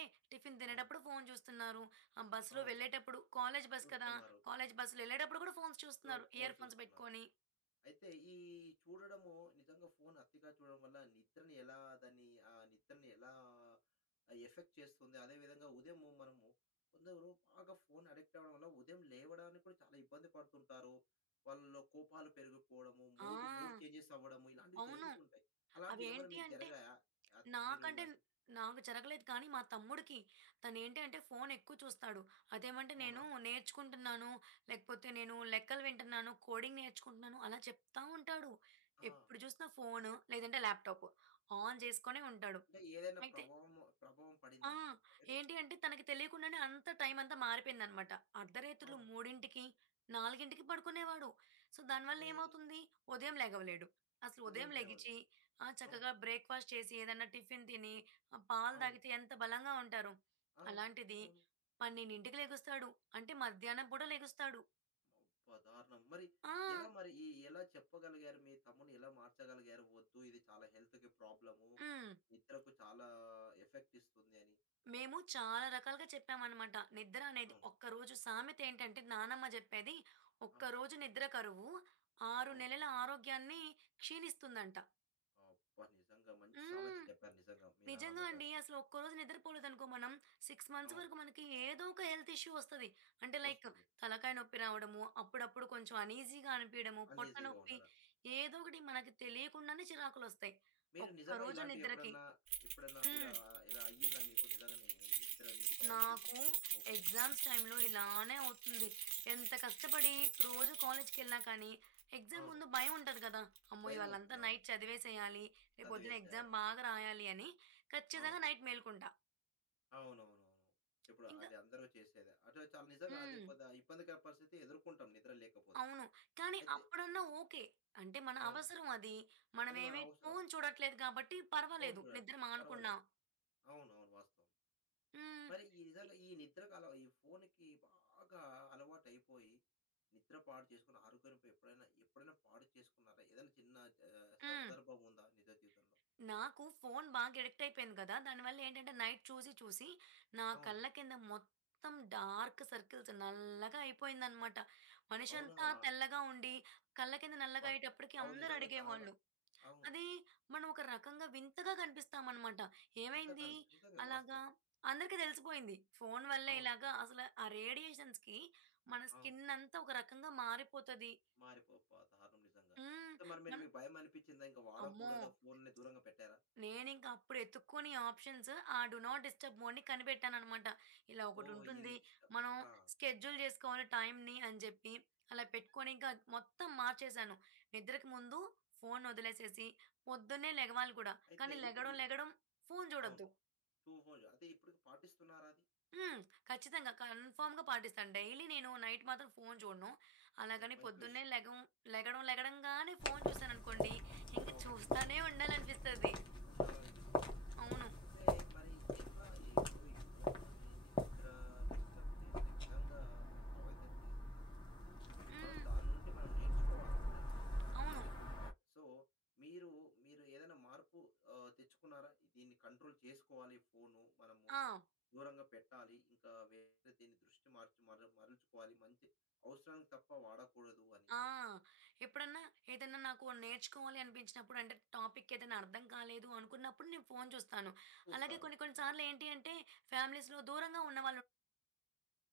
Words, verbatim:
Tiffin తినేటప్పుడు phone చూస్తున్నారు. ఆహ్, బస్సులో అవును. వెళ్ళేటప్పుడు కాలేజ్ బస్ కదా! చూస్తున్నారు. కాలేజ్ బస్సులో ఎళ్ళేటప్పుడు కూడా ఫోన్స్ చూ చూస్తున్నారు. ఫోను ఇయర్ ఫోన్స్ చూస్తున్నారు. పెట్టుకొని. అయితే ఈ చూడడము నిజంగా ఫోను అతిగా చూడడం వల్ల నిద్రని ఎలా దాన్ని ఆ నిద్రని ఎలా ఎఫెక్ట్ చేస్తుంది? అదేవిధంగా ఉదయము మనము కొందరు బాగా ఫోను అడిక్ట్ అవ్వడం వల్ల ఉదయం లేవడానికి కూడా చాలా ఇబ్బంది పడుతుంటారు. వాళ్ళలో కోపాలు పెరిగిపోవడము, మూడ్ మూడ్ ఆ! చేంజెస్ అవ్వడము ఇలాంటివి అవును. జరుగుతుంటాయి. అలాంటివేమైనా అవేంటి మీకు అంటే జరిగాయా? ఆహ్, మీరు నాకంటే ఇలా నాకు జరగలేదు కానీ మా తమ్ముడికి తనేంటి అంటే ఫోను ఎక్కువ చూస్తాడు. అదేమంటే నేను అవునా? నేర్చుకుంటున్నాను, లేకపోతే నేను లెక్కలు వింటున్నాను, కోడింగ్ నేర్చుకుంటున్నాను అలా చెప్తా ఉంటాడు. ఆ! ఎప్పుడు చూసినా ఫోను లేదంటే ల్యాప్‌టాప్ ఆన్ చేసుకొనే ఉంటాడు. అంటే ఏదైనా అయితే ప్రభావం ప్రభావం ఆ! పడిందా మీ మీద? ఏంటి అంటే తనకి తెలియకుండానే అంత టైమంతా మారిపోయిందనమాట. అర్ధరాత్రులు అవును. మూడుకి, నాలుగుకి పడుకునేవాడు. సో, దానివల్ల అరే! ఏమవుతుంది? ఉదయం లెగవలేడు. అసలు ఉదయం ఉదయం లెగిచి లేవలేదు. ఆహ్, అవును. చక్కగా బ్రేక్‌ఫాస్ట్ చేసి ఏదన్నా టిఫిన్ తిని ఆహ్, పాలు అవును. తాగితే ఎంత బలంగా ఉంటారు. అవును. అలాంటిది అవును. పన్నెండుకి లెగుస్తాడు. అంటే మధ్యాహ్నం పూట లెగుస్తాడు. అబ్బా! దారుణం. మరి ఆ! ఎలా మరి ఈ ఎలా చెప్పగలిగారు? మీ తమ్ముడిని ఎలా మార్చగలిగారు? వద్దు ఇది చాలా హెల్త్‌కి ప్రాబ్లము. హ్మ్. నిద్రకు చాలా ఎఫెక్ట్ ఇస్తుంది అని. మేము చాలా రకాలుగా చెప్పామనమాట. నిద్ర అనేది అవును. ఒక్కరోజు సామెత ఏంటంటే నానమ్మ జెప్పేది, అవును. "ఒక్కరోజు నిద్ర కరువు ఆరు అవును. నెలల ఆరోగ్యాన్ని క్షీణిస్తుందంట." అబ్బా! నిజంగా మంచి సామెత హ్మ్. చెప్పారు నిజంగా మీ నిజంగా నానమ్మ అండి. గారు. అసలు ఒక్కరోజు నిద్రపోలేదనుకో మనం ఆరు మంత్స్ అవును. వరకు మనకి ఏదో ఒక హెల్త్ ఇష్యూ వస్తది. అంటే లైక్ వస్తుంది. తలకాయ నొప్పి రావడము, అప్పుడప్పుడు కొంచెం అనీజీగా అనిపియడము, పొట్ట అన్‌ఈజీగా నొప్పి ఉండడం. ఏదో ఒకటి మనకి తెలియకుండానే చిరాకులొస్తాయి. మీరు నిజంగా ఒక్కరోజు ఇలాంటివి నిద్రకి. ఎప్పుడన్నా, ఎప్పుడన్నా ఇలా, హ్మ్. ఇలా అయ్యిందా మీకు నిజంగానే నిద్రని క్వాలిటీ నాకు మొబైల్ ఎగ్జామ్స్ టైమ్‌లో ఇలానే అవుతుంది. ఎంత కష్టపడి రోజు కాలేజ్‌కెళ్ళినా కానీ, ఎగ్జామ్ అవును. ముందు భయం ఉంటది కదా! అమ్మో! ఇవాళంతా భయమవుతుంది. అవును. నైట్ చదివేసేయాలి. రేపొద్దున ఎగ్జామ్ చదివేసేయాలి. బాగా రాయాలి అని ఖచ్చితంగా అవును. నైట్ మేలుకుంటా. అవునవునవును. ఇప్పుడు ఇంక అది అందరూ చేసేదే. అటు చాలా నిజంగా అది హ్మ్. కొద్దిగా ఇబ్బందికర పరిస్థితి ఎదుర్కొంటాం నిద్ర లేకపోతే. అవును. కానీ అయితే అప్పుడన్నా ఓకే. అంటే మన అవును. అవసరం అది. అది మన మనమేమి అవసరం. ఫోను చూడట్లేదు కాబట్టి ఫోను పర్వాలేదు. నిద్ర చూడట్లేదు. మానుకున్నా. పర్వాలేదు. అవునవును. వాస్తవం. హ్మ్. మరి ఈ నిజంగా ఈ నిద్రకు అల ఈ ఫోనుకి బాగా అలవాటయిపోయి, నిద్ర పాడు చేసుకొని ఆరోగ్యంపై ఎప్పుడైనా, ఎప్పుడైనా పాడు చేసుకున్నారా? ఏదైనా చిన్న ఆహ్, హ్మ్. సందర్భం ఉందా నిజ జీవితంలో? నాకు ఫోను బాగా అడిక్ట్ అయిపోయింది కదా! దానివల్ల ఏంటంటే నైట్ చూసి, చూసి నా అవును. కళ్ళ కింద మొత్తం డార్క్ సర్కిల్స్ నల్లగా అయిపోయిందనమాట. అవునా? మనిషంతా తెల్లగా ఉండి, కళ్ళ కింద నల్లగా అబ్బా! అయ్యేటప్పటికి అవును. అందరూ నిజంగా చాలా అడిగేవాళ్ళు. అవును. అది మనం ఒక రకంగా వింతగా కనిపిస్తామనమాట. వింతగా ఏమైంది? కనిపి నిజంగా అలాగా వాస్తవం. అందరికి తెలిసిపోయింది. ఫోను వల్లే అవును. ఇలాగా అసలు ఆ రేడియేషన్స్‌కి మన అవును. స్కిన్ అంతా ఒక రకంగా మారిపోతది. మారిపో అబ్బా! దారుణం నిజంగా. హ్మ్. సో, మరి మీరు మన మీకు భయమనిపించిందా? ఇంక అమ్మో! వాడకూడదు ఫోన్‌ని దూరంగా పెట్టారా? నేనింక అప్పుడు ఎతుక్కొని ఆప్షన్స్ ఆ డు నాట్ డిస్టర్బ్ మోడ్‌ని కనిపెట్టాననమాట. ఇలా ఓహ్! ఇది ఒకటుంటుంది. మనం ఆ! స్కెడ్యూల్ జేసుకోవాలి టైమ్‌ని అని జెప్పి, అలా పెట్టుకొని ఇంకా మొత్తం మార్చేశాను. నిద్రకి ముందు ఫోన్ వదిలేసేసి, పొద్దున్నే లెగవాలి కూడా. అయితే కానీ ఇప్పుడు లెగడం, లెగడం ఫోన్ అవును. చూడొద్దు. టూ ఫోన్ అదే ఇప్పటికి పాటిస్తున్నారా అది? హ్మ్. ఖచ్చితంగా కన్ఫర్మ్‌గా పాటిస్తాను. డైలీ నేను నైట్ మాత్రం ఫోను చూడను. ఓహ్! అలాగని మంచి పొద్దున్నే విషయం. లెగం లెగడం లెగడంగానే ఫోను చూసాననుకోండి, ఇంక అవును. చూస్తానే ఉండాలనిపిస్తది. ఉండాలనిపిస్తుంది. అవును. అయితే మరి ఎలా ఇప్పుడు ఈ ఫోను అనేది నిద్ర డిస్టర్బ్ చేసే విధంగా ప్రభావితం చేస్తుంది. మనం హ్మ్. దాని నుండి మనం నేర్చుకోవాలి నిజంగా. అవును. సో, మీరు, మీరు ఏదైనా మార్పు ఆహ్, తెచ్చుకున్నారా? దీన్ని కంట్రోల్ చేసుకోవాలి ఫోను మనము ఆ! దూరంగా పెట్టాలి. ఇంకా వేరే దీన్ని దృష్టి మార్చి మర మరల్చుకోవాలి. మంచి అవసరానికి తప్ప వాడకూడదు అని. ఆ! ఎప్పుడన్నా ఏదన్నా నాకు నేర్చుకోవాలి అనిపించినప్పుడు అంటే టాపిక్ ఏదైనా అర్థం కాలేదు అనుకున్నప్పుడు నేను ఫోను చూస్తాను. అలాగే చూస్తారు. కొన్ని కొన్ని అవును. సార్లు ఏంటి అంటే ఫ్యామిలీస్‌లో దూరంగా ఉన్నవాళ్ళు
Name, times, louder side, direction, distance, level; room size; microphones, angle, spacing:
voice 1, 0.0-7.3 23.2-23.8 24.8-25.2 25.9-26.7 27.5-28.2 28.5-42.6 43.2-43.3 44.6-49.7 50.1-53.9 54.2-55.2 55.6-60.2 60.7-61.3 61.8-64.6 66.4-66.9 71.8-72.2 74.9-81.9 82.2-83.7 84.0-84.9 86.5-87.1 87.9-93.6 94.0-97.8 98.2-100.6 101.0-102.1 103.0-103.4 105.8-119.2 121.3-121.5 123.1-123.5 125.7-133.0 135.1-135.5 144.4-144.7 146.2-151.5 151.8-159.1 159.6-163.6 164.0-164.5 164.8-171.2 172.8-173.2 173.5-173.6 174.8-175.3 176.6-182.7 183.0-185.0 185.3-188.5 188.8-192.3 192.7-193.3 195.9-206.2 207.6-207.9 215.3-215.7 217.7-218.1 224.5-224.8 231.1-241.2, right 9 dB, 55° right, 0.3 m, -46 dB
voice 2, 3.8-4.4 6.0-7.0 7.8-13.8 14.3-16.5 16.9-21.0 21.4-25.4 25.7-27.0 27.3-28.1 33.0-33.3 39.0-39.3 42.7-44.8 45.2-45.4 48.8-49.1 52.1-52.5 54.4-55.0 55.8-56.0 58.7-58.9 60.6-60.8 61.2-61.4 65.1-66.3 66.7-71.8 72.3-74.6 77.5-77.6 80.5-80.7 82.5-82.6 85.4-88.4 90.8-91.1 93.4-93.6 97.1-97.9 100.9-106.2 106.7-107.0 112.3-112.6 113.8-114.5 115.8-116.5 118.1-118.4 119.9-120.7 121.1-125.8 126.6-126.8 128.4-128.6 129.7-130.4 131.8-132.2 132.6-132.9 133.6-134.5 135.5-139.6 140.1-145.9 150.5-150.8 155.2-155.9 157.6-157.7 158.2-159.1 159.6-159.9 163.1-164.4 166.5-166.7 169.1-169.3 171.4-172.8 173.2-176.4 181.3-182.1 182.6-182.8 191.3-192.0 193.0-193.2 193.9-195.6 200.6-201.2 204.5-204.7 206.4-207.4 208.1-210.9 211.2-214.1 215.4-217.3 217.8-218.1 218.4-219.0 219.4-224.5 225.1-229.0 229.4-231.1 238.1-238.5, left 3 dB, 85° left, 1.0 m, -57 dB
Keys jangling, 102.5-111.7 112.0-112.1 112.7-113.3 113.6-113.7, right 11 dB, 80° right, 0.8 m, -41 dB
sound 1, 203.0-218.5, left 1 dB, 25° left, 0.6 m, -43 dB
2.8 x 2.0 x 3.7 m
head